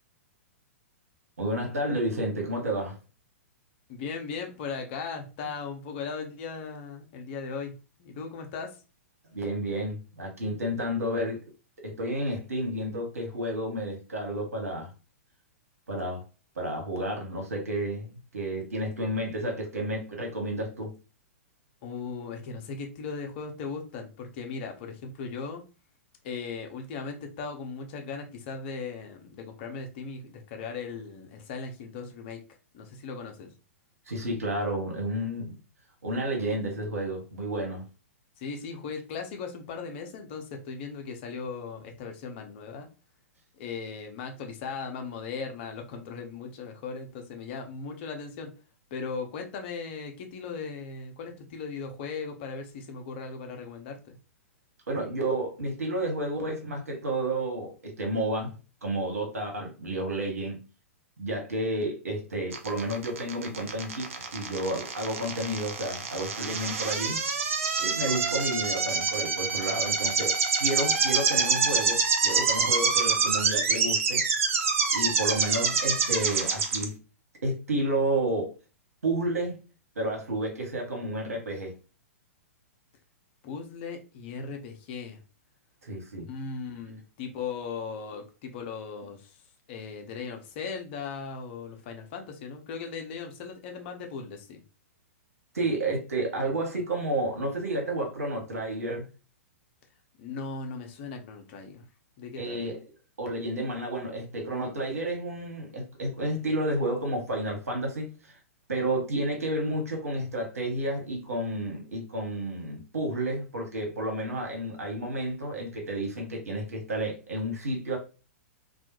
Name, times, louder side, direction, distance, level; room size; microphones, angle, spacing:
voice 1, 1.4-3.0 9.3-11.4 11.8-14.9 15.9-16.2 16.6-20.9 34.1-35.6 36.0-37.8 54.9-58.5 58.8-60.6 61.2-67.2 67.8-70.3 70.6-74.2 74.9-77.0 77.4-78.5 79.0-79.5 80.0-81.7 85.8-86.3 95.5-99.1 102.4-102.8 103.2-108.1 108.7-118.0, right 1 dB, 80° right, 1.0 m, -31 dB
voice 2, 3.9-8.8 21.8-25.6 26.2-32.4 32.7-33.5 38.4-42.9 43.6-48.5 48.9-54.2 83.4-85.2 86.3-89.4 89.7-94.6 100.2-101.8 102.2-102.6, left 5 dB, 45° left, 0.6 m, -38 dB
sound 1, 62.5-76.8, right 5 dB, 65° right, 0.5 m, -26 dB
2.3 x 2.0 x 2.9 m
figure-of-eight pair, 110°, 8 cm